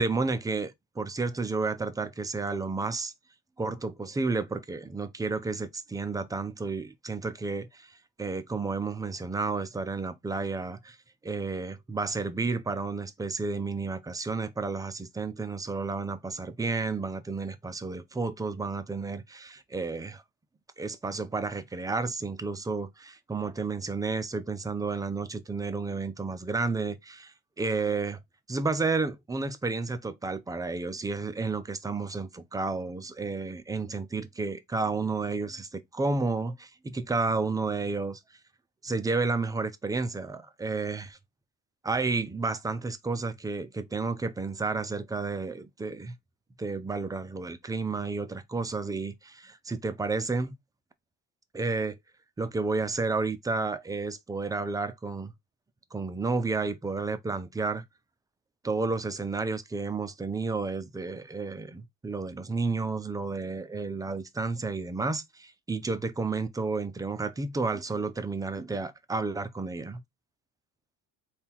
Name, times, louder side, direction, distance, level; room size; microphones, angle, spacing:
voice 1, 0.0-3.1 3.6-11.0 11.2-20.2 20.8-28.2 28.5-38.2 38.8-41.2 41.8-46.1 46.6-50.5 51.5-52.0 52.4-55.3 55.9-57.8 58.6-70.0, right 3 dB, 10° right, 0.4 m, -31 dB
3.6 x 2.3 x 4.3 m
cardioid pair, 145°, 34 cm